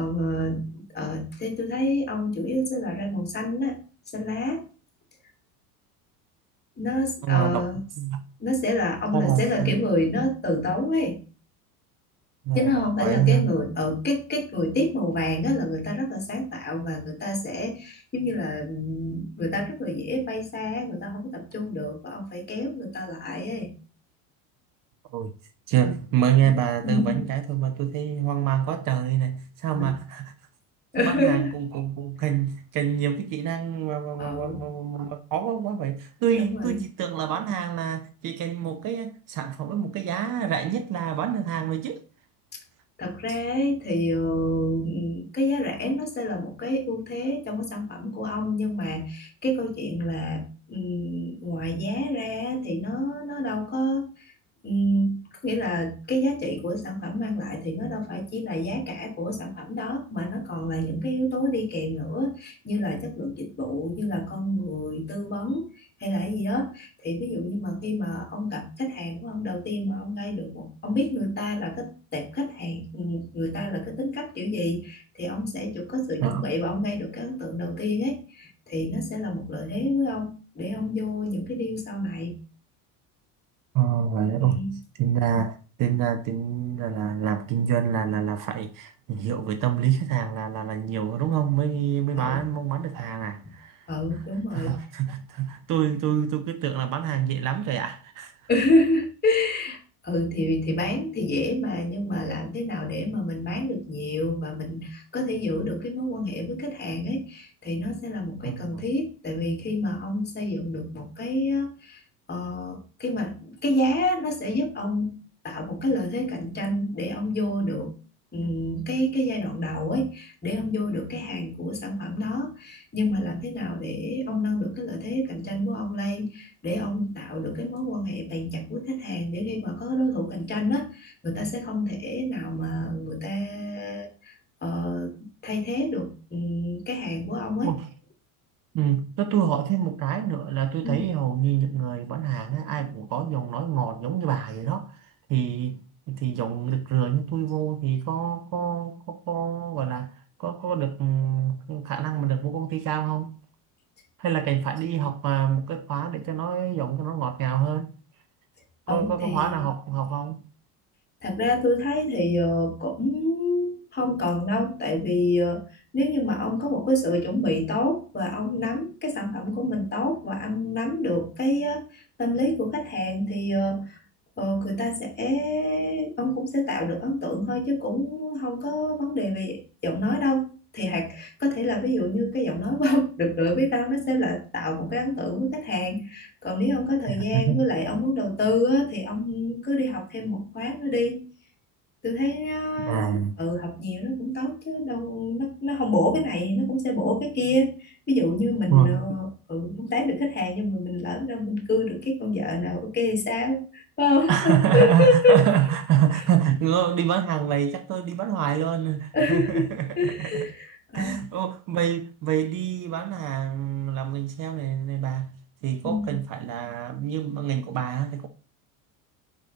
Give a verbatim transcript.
Ờ, ờ, thế tui thấy ong chủ yếu sẽ là rơi màu xanh á, xanh lá. Nó s Ờ, độc ờ, s nó sẽ là ong hoa là hồng sẽ là, kiểu, xanh. người nó từ tốn ấy. Chứ nó Ồ, hông phải vậy là cái hả? người ờ, cái cái người tiếp màu vàng á là người ta rất là sáng tạo và người ta sẽ, giống như là, ừm, người ta rất là dễ bay xa á, người ta hông có tập trung được và ong phải kéo người ta lại ấy. Ôi, chưa Ừm. mới nghe bà tư vấn Ừm. cái thôi mà tui thấy hoang mang quá trời này, sao Ừm. mà bán hàng cùng cùng cùng cần cần nhiều cái kỹ năng mà mà mà mà Ừ. mà mà mà khó quá quá vậy. Đúng Tui tui rồi. chỉ tưởng là bán hàng là chỉ cần một cái sản phẩm với một cái giá rẻ nhất là bán được hàng rồi chứ. Thật ra ấy thì, ờ, ừm, cái giá rẻ nó sẽ là một cái ưu thế trong cái sản phẩm của ong, nhưng mà cái câu chuyện là, ừm, ngoài giá ra á thì nó nó đâu có ừm, có nghĩa là cái giá trị của sản phẩm mang lại thì nó đâu phải chỉ là giá cả của sản phẩm đó, mà nó còn là những cái yếu tố đi kèm nữa, như là chất lượng dịch vụ, như là con người tư vấn hay là cái gì đó. Thì ví dụ như mà khi mà ông gặp khách hàng của ông đầu tiên mà ông gây được một ông biết người ta là cái tệp khách hàng, ừm, người ta là cái tính cách kiểu gì thì ông sẽ ch có sự chuẩn Ờ. bị và ông gây được cái ấn tượng đầu tiên ấy, thì nó sẽ là một lợi thế với ông để ông vô những cái deal sau này. Ờ, vậy á. Ôi, Ừm. tính ra tính ra tính ra là làm kinh doanh là là là phải hiểu về tâm lý khách hàng là là là nhiều, đúng không? Mới mới Ừ. bán mong bán được hàng à? Ừ, đúng rồi. Tôi tôi tôi cứ tưởng là bán hàng dễ lắm trời ạ. Ừ, thì thì bán thì dễ mà, nhưng mà làm thế nào để mà mình bán được nhiều và mình có thể giữ được cái mối quan hệ với khách hàng ấy, thì nó sẽ là một cái cần Ờ. thiết. Tại vì khi mà ông xây dựng được một cái á, ờ, khi mà cái giá á nó sẽ giúp ông tạo một cái lợi thế cạnh tranh để ông vô được, ừm, cái cái giai đoạn đầu ấy, để ông vô được cái hàng của sản phẩm đó. Nhưng mà làm thế nào để ông nâng được cái lợi thế cạnh tranh của ông lên, để ông tạo được cái mối quan hệ bền chặt với khách hàng để khi mà có đối thủ cạnh tranh á, người ta sẽ không thể nào mà người ta, ờ, thay thế được, ừm, cái hàng của ông ấy. Ồ. Ừm, cho tôi hỏi thêm một cái nữa là tôi Ừm. thấy hầu như những người bán hàng á, ai cũng có giọng nói ngọt giống như bà vậy đó. Thì thì giọng rực rỡ như tôi vô thì có có có có, gọi là, có có được, ừm, khả năng mà được vô công ty cao hông? Hay là cần phải đi học, à, một cái khóa để cho nó giọng cho nó ngọt ngào hơn? Có Ừ, có có khóa nào thì học học hông? Thật ra tui thấy thì, ờ, cũng hông cần đâu, tại vì, ờ, nếu như mà ông có một cái sự chuẩn bị tốt và ông nắm cái sản phẩm của mình tốt và ông nắm được cái á tâm lý của khách hàng thì, ờ, ờ, người ta sẽ ông cũng sẽ tạo được ấn tượng thôi chứ cũng hông có vấn đề về giọng nói đâu. Thì hoặc có thể là ví dụ như cái giọng nói của ông rực rỡ biết đâu nó sẽ là tạo một cái ấn tượng với khách hàng. Còn nếu ông có thời gian với lại ông muốn đầu tư á thì ông cứ đi học thêm một khóa nữa đi. Tui thấy nó À. ừ, học nhiều nó cũng tốt chứ đâu nó nó hông bổ cái này thì nó cũng sẽ bổ cái kia. Ví dụ như mình, ờ, Ừm. ừ, hông tán được khách hàng nhưng mà mình lỡ đâu mình cưa được cái con vợ nào ô kê thì sao, phải hông? Ngon, đi bán hàng này chắc tôi đi bán hoài luôn. Ờ. Ô, vậy vậy đi bán hàng làm ngành sale này này bà, thì có cần Ừm. phải là như mà ngành của bà á thì có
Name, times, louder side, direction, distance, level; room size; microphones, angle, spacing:
voice 1, 0.0-3.8 4.1-4.6 6.8-7.8 8.4-11.2 12.5-23.7 25.8-25.9 26.8-27.2 29.7-29.9 30.9-31.5 34.2-34.6 36.4-36.8 43.0-50.4 50.7-54.3 54.6-82.4 84.4-84.8 85.3-85.4 92.1-92.4 93.9-94.7 98.5-99.8 100.0-112.0 112.3-115.1 115.4-117.9 118.3-134.3 134.6-137.7 140.8-141.0 158.9-159.6 161.2-165.6 165.9-174.0 174.4-180.5 180.7-191.3 192.0-205.4 209.1-209.7 210.0-211.3 215.8-216.2, left 1 dB, 20° left, 2.4 m, -27 dB
voice 2, 7.2-7.7 8.0-8.2 9.1-9.7 12.5-13.5 25.1-25.3 25.7-30.3 31.0-42.0 76.2-76.4 83.7-84.6 85.0-93.8 94.5-98.3 108.4-108.8 137.6-137.9 138.7-145.0 145.3-145.8 146.1-150.1 150.4-153.4 154.2-157.9 158.9-160.4 187.1-187.6 192.9-193.4 198.7-199.0 204.3-210.4 210.9-215.3 215.6-218.3, right 10 dB, 45° right, 0.8 m, -26 dB
5.4 x 4.9 x 4.0 m
hypercardioid pair, 85°, 45 cm